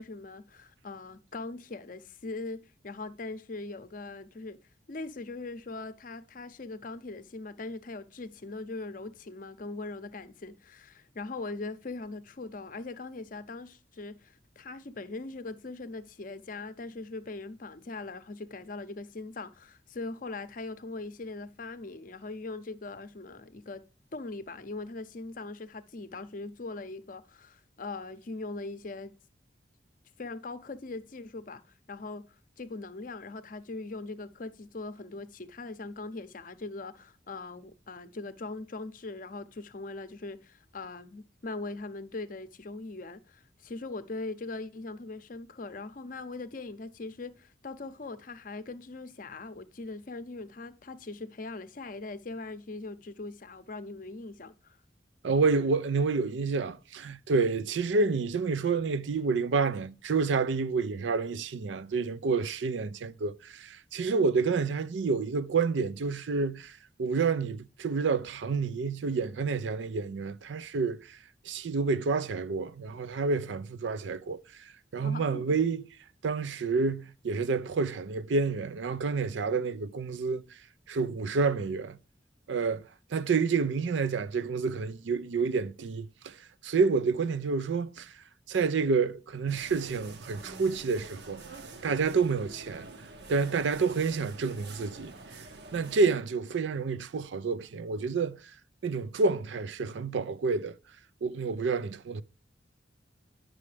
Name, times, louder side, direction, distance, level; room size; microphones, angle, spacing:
voice 1, 0.0-4.6 4.9-23.8 24.1-29.1 30.2-31.6 31.9-54.8 75.0-75.4, left 3 dB, 45° left, 0.6 m, -41 dB
voice 2, 55.2-71.2 71.5-75.8 76.2-80.4 80.9-82.0 82.5-82.8 83.1-86.4 86.6-88.1 88.5-91.4 91.8-92.9 93.3-95.1 95.7-98.4 98.8-100.8 101.2-102.2, right 4 dB, 80° right, 0.4 m, -29 dB
sound 1, 89.5-96.1, right 3 dB, 65° right, 0.8 m, -47 dB
9.5 x 6.2 x 3.3 m
head